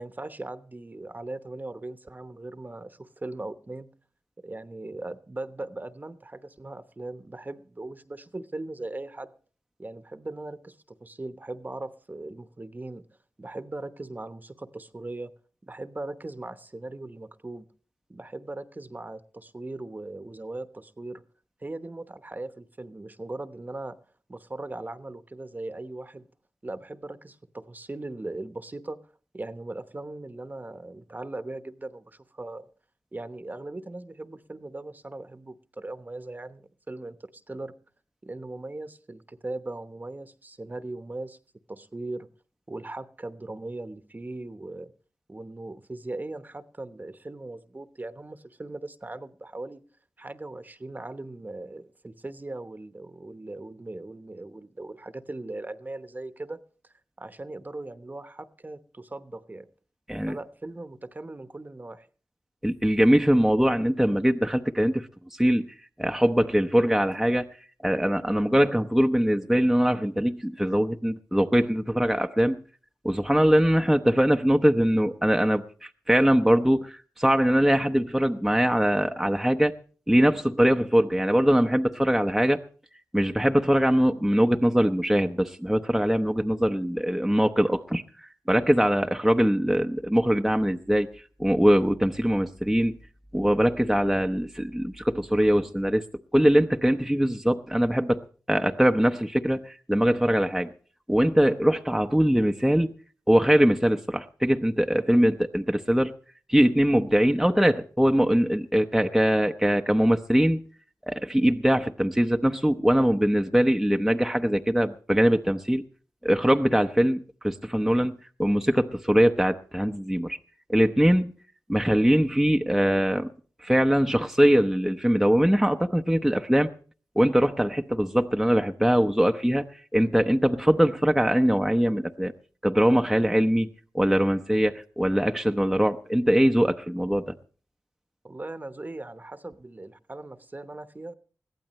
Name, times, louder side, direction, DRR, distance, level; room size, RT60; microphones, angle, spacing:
voice 1, 0.0-3.9 4.4-9.3 9.8-13.0 13.4-15.3 15.6-17.7 18.1-21.2 21.6-24.0 24.3-26.3 26.6-29.0 29.3-32.7 33.1-37.7 38.2-41.4 41.7-42.3 42.7-44.9 45.3-49.8 50.2-59.7 60.3-62.1 138.2-141.1, right 2 dB, 30° right, 11 dB, 1.0 m, -39 dB
voice 2, 62.6-65.1 65.4-65.7 66.0-67.5 67.8-72.6 73.0-79.7 80.1-82.6 83.1-88.0 88.5-91.1 91.4-92.9 93.3-96.0 96.3-98.2 98.5-100.7 101.1-102.9 103.3-106.1 106.5-110.6 111.0-115.8 116.2-120.4 120.7-121.3 121.7-123.3 123.6-126.7 127.2-132.3 132.6-133.7 133.9-137.4, equal, 5° right, 4 dB, 0.8 m, -22 dB
21.5 x 14.5 x 3.1 m, 0.41 s
cardioid pair, 55°, 6 cm